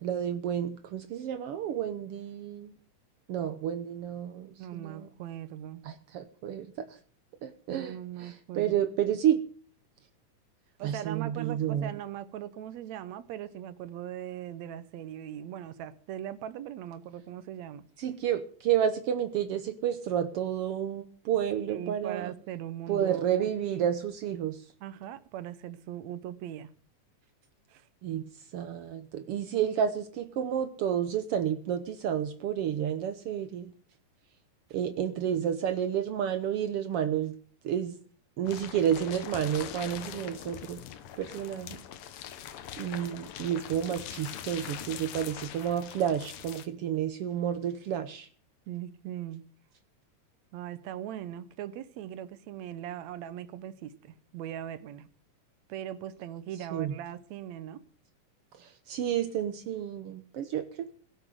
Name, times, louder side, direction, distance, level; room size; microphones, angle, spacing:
voice 1, 0.0-2.8 3.3-5.1 5.8-7.0 7.4-9.4 10.8-12.0 18.0-22.3 22.9-24.7 28.0-28.3 28.5-33.7 34.7-37.3 37.6-38.0 38.4-40.8 41.2-41.8 42.8-48.3 56.7-56.9 58.5-60.9, right 9 dB, 85° right, 1.3 m, -30 dB
voice 2, 4.6-5.9 7.7-8.8 10.8-17.8 21.7-23.5 24.8-26.7 27.7-27.9 48.7-49.5 50.5-55.1 55.7-57.8, right 11 dB, 70° right, 1.8 m, -40 dB
sound 1, 38.4-46.7, left 10 dB, 85° left, 2.9 m, -42 dB
17.0 x 8.1 x 7.6 m
omnidirectional pair, 3.8 m